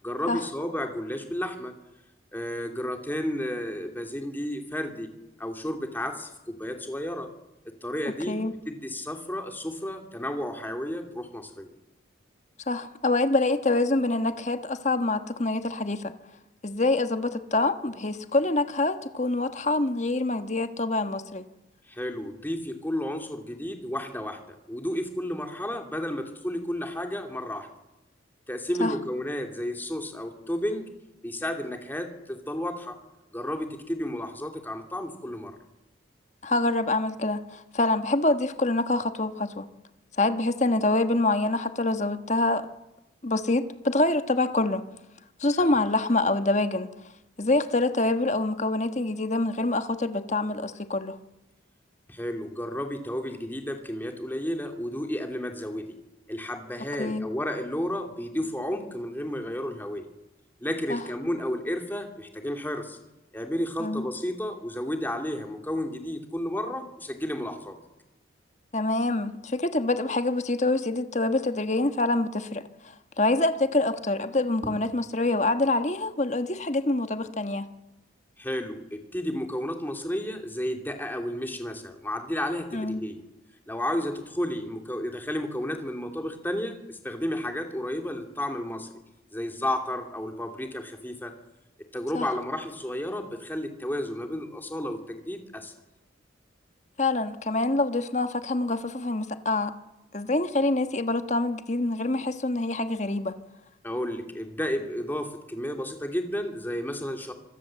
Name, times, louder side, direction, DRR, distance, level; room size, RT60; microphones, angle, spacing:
voice 1, 0.0-1.7 2.3-5.1 5.4-7.3 7.8-8.4 8.7-11.7 21.9-27.7 28.5-30.9 31.2-33.0 33.3-35.6 45.6-45.8 52.1-55.9 56.3-60.1 60.6-63.0 63.3-67.8 74.6-74.7 78.4-83.2 83.7-88.9 89.3-91.3 91.9-95.7 103.8-107.3, left 1 dB, 10° left, 4 dB, 2.8 m, -32 dB
voice 2, 8.0-8.5 12.7-16.1 16.6-21.4 28.8-29.0 36.4-39.7 40.2-42.7 43.2-44.8 45.4-46.9 47.4-51.2 57.0-57.2 60.9-61.0 63.8-64.1 68.7-77.7 82.7-83.0 92.1-92.3 97.0-99.7 100.1-103.3, left 2 dB, 35° left, 9 dB, 1.4 m, -26 dB
25.5 x 22.5 x 7.7 m, 0.98 s
head